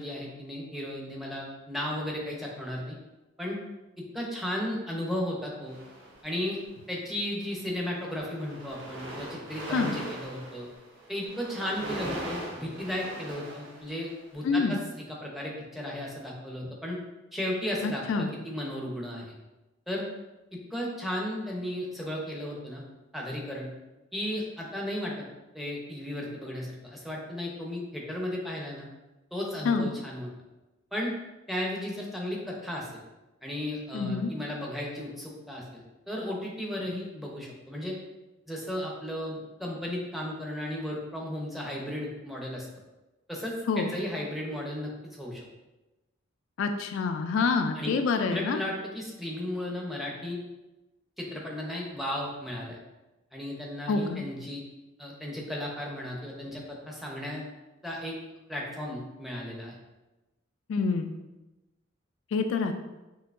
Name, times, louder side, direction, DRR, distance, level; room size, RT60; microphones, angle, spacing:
voice 1, 0.0-3.0 3.4-3.6 4.0-5.8 6.2-6.6 6.9-10.7 11.1-17.0 17.3-19.3 19.9-20.1 20.5-22.8 23.1-23.7 24.1-25.3 25.5-28.9 29.3-30.3 30.9-31.1 31.5-32.9 33.4-35.8 36.1-38.0 38.5-42.7 43.3-45.4 47.7-47.9 48.3-50.4 51.2-52.8 53.3-54.6 55.0-57.4 57.8-58.2 58.5-59.7, left 1 dB, ahead, -3 dB, 0.7 m, -35 dB
Electromagnetic antenna sound, 5.7-6.7 7.4-7.6 7.9-14.4, right 1 dB, 65° right, 1.1 m, -40 dB
voice 2, 14.4-14.8 17.8-18.3 29.6-29.9 33.9-34.3 43.7-43.9 46.6-48.6 53.9-54.3 60.7-61.1 62.3-62.7, left 4 dB, 70° left, 7 dB, 0.3 m, -27 dB
5.7 x 2.7 x 2.5 m, 1.0 s
head